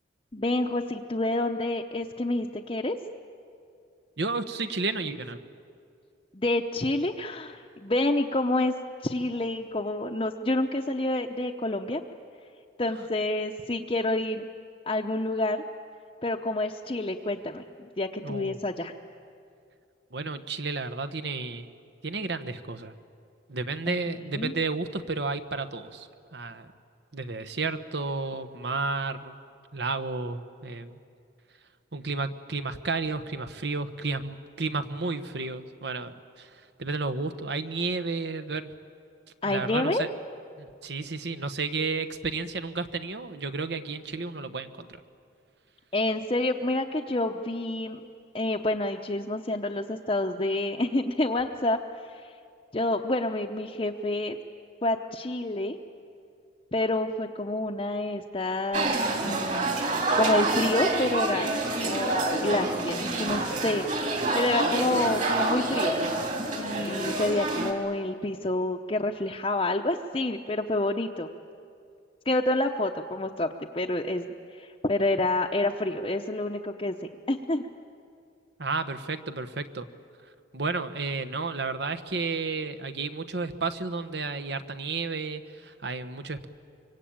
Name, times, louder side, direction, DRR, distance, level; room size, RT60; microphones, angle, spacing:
voice 1, 0.3-3.0 6.3-8.8 9.0-12.0 12.8-14.5 14.9-15.6 16.2-17.6 18.0-18.9 23.9-24.0 24.3-24.5 39.4-40.0 45.9-48.0 48.3-51.8 52.2-52.3 52.7-54.4 54.8-55.8 56.7-58.9 59.2-59.8 60.1-61.5 61.8-65.9 66.6-71.3 72.3-73.5 73.7-74.2 74.6-77.0 77.3-77.7, left 2 dB, 30° left, 0 dB, 0.8 m, -28 dB
voice 2, 4.2-5.4 13.0-13.1 18.2-18.6 20.1-21.7 22.0-22.9 23.5-26.7 27.1-29.4 29.7-31.0 31.9-38.7 39.4-40.1 40.6-45.0 78.6-79.9 80.5-86.5, right 3 dB, 65° right, 11 dB, 1.2 m, -32 dB
sound 1, 58.7-67.7, right 2 dB, 40° right, 3.0 m, -27 dB
25.5 x 24.5 x 8.8 m, 2.4 s
head